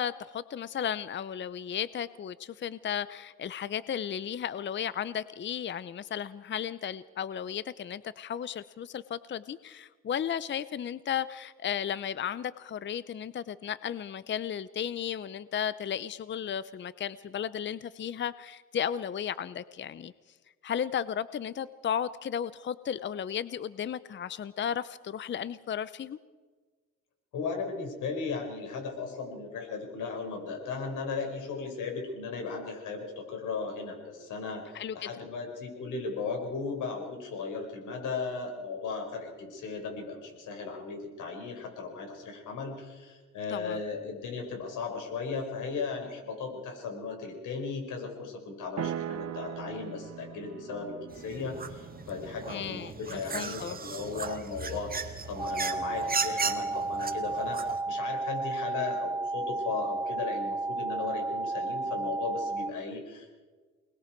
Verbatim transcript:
تحط مثلًا أولوياتك وتشوف أنت الحاجات اللي ليها أولوية عندك إيه، يعني مثلًا هل أنت ال أولويتك إن أنت تحوّش الفلوس الفترة دي، والّا شايف إن أنت آآ لمّا يبقى عندك حرية إن أنت تتنقل من مكان للتاني وإن أنت تلاقي شغل في المكان في البلد اللي أنت فيها، دي أولوية عندك يعني؟ هل أنت جرّبت إن أنت تقعد كده وتحط الأولويات دي قدّامك عشان تعرف تروح لأنهي قرار فيهم؟ هو أنا بالنسبة لي يعني الهدف أصلًا من الرحلة دي كلّها أول ما بدأتها إن أنا ألاقي شغل ثابت، وإن أنا يبقى عندي حياة مستقرة هنا، بس أنا حلو لحد جدًا. دلوقتي كل اللي باواجهه بعقود صغيرة المدى، موضوع فرق الجنسية ده بيبقى مش مسهّل عملية التعيين حتى لو معايا تصريح عمل، طبعًا. آآ الدنيا بتبقى صعبة شوية، فهي يعني إحباطات بتحصل من وقت للتاني، كذا فرصة كنت على وشك إن أنا أت أتعيّن بس اتأجلت بسبب الجنسية، فدي حاجة برضه إمم، محبطة مفهوم يعني، طبعًا. اللي هو موضوع طب ما أنا معايا تصريح عمل، طب ما أنا كده، فأنا مش عارف هل دي حالة أو صُدفة أو كده، لإن المفروض إن أنا ورقي كلّه سليم، فالموضوع بس بيبقى إيه،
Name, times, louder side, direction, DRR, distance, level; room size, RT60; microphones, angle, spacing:
voice 1, 0.0-20.1 20.6-26.2 34.7-35.1 43.5-43.8 52.5-53.8, left 9 dB, 40° left, 16 dB, 0.6 m, -34 dB
voice 2, 27.3-34.6 34.9-63.4, left 4 dB, 85° left, 2 dB, 5.3 m, -36 dB
sound 1, 48.8-52.9, right 11 dB, 60° right, 0.7 m, -40 dB
sound 2, 51.1-57.8, right 5 dB, 30° right, 1.8 m, -36 dB
sound 3, 55.4-62.7, right 3 dB, 10° right, 0.6 m, -33 dB
28.5 x 20.0 x 4.6 m, 1.4 s
cardioid pair, 90°, 30 cm